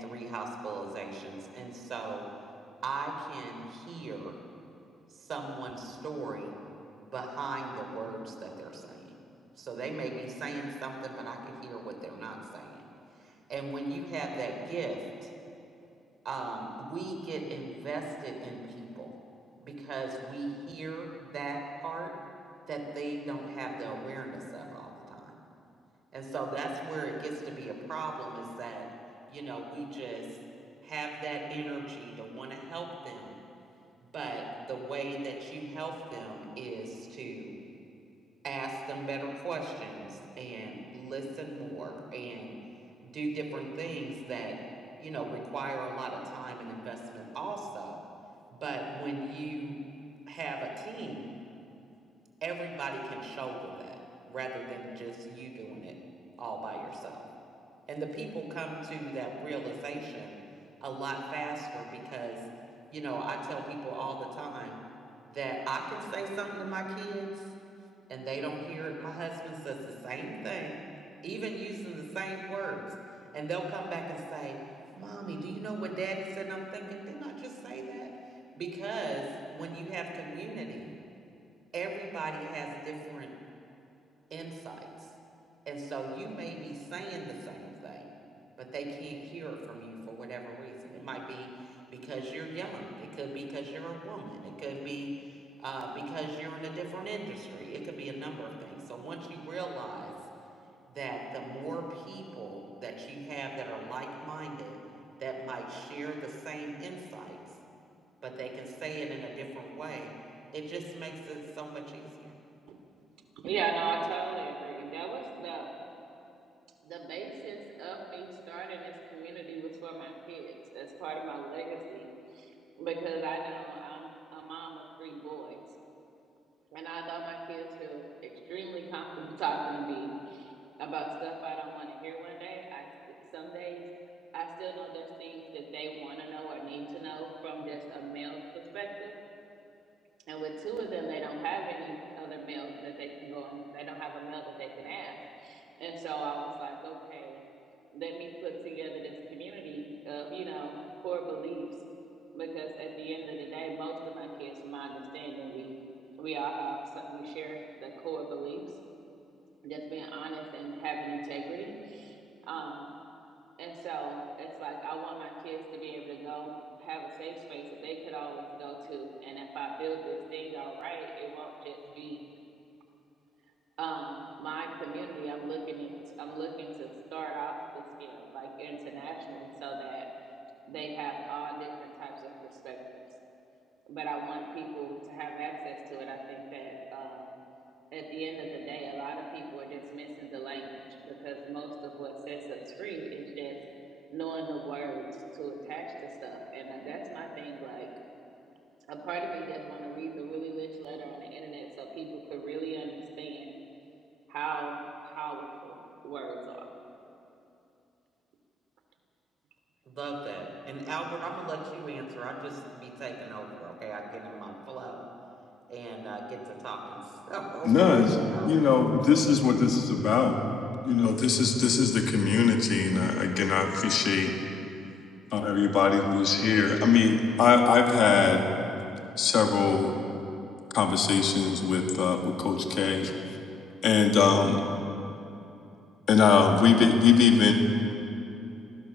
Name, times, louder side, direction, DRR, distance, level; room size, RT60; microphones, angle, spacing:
voice 1, 0.0-2.3 2.8-4.4 5.1-6.5 7.0-9.2 9.6-12.8 13.2-15.3 16.2-19.1 19.6-22.1 22.7-25.3 26.1-28.9 29.3-30.3 30.8-33.4 34.1-37.6 38.4-42.6 43.0-44.5 45.0-48.0 48.5-49.8 50.3-51.3 52.4-54.0 54.2-55.9 56.4-57.2 57.9-60.4 60.8-62.4 62.9-64.8 65.3-67.5 68.1-70.8 71.2-72.9 73.3-74.6 74.9-80.9 81.7-83.3 84.3-85.1 85.7-88.1 88.6-100.1 100.9-104.8 105.2-107.4 108.2-110.1 110.5-112.4 209.9-215.1 215.7-218.5, right 3 dB, 60° right, 4 dB, 3.9 m, -39 dB
voice 2, 113.4-115.9 116.8-122.1 122.3-122.5 122.8-125.6 126.7-130.5 130.8-133.8 134.3-139.1 140.3-147.4 147.9-151.7 152.3-155.8 156.2-158.7 159.6-162.9 163.6-172.3 173.8-175.9 176.2-180.1 180.7-183.0 183.9-187.3 187.9-193.6 194.1-195.1 195.3-197.9 198.9-203.6 204.3-206.7, right 5 dB, 85° right, 5 dB, 2.9 m, -39 dB
voice 3, 217.7-218.1 218.4-220.4 220.8-224.4 225.3-228.5 229.2-229.9 230.7-233.1 233.8-234.6 236.1-237.5, left 6 dB, 70° left, 4 dB, 2.4 m, -22 dB
26.0 x 18.5 x 7.2 m, 2.8 s
cardioid pair, 90°, 0 cm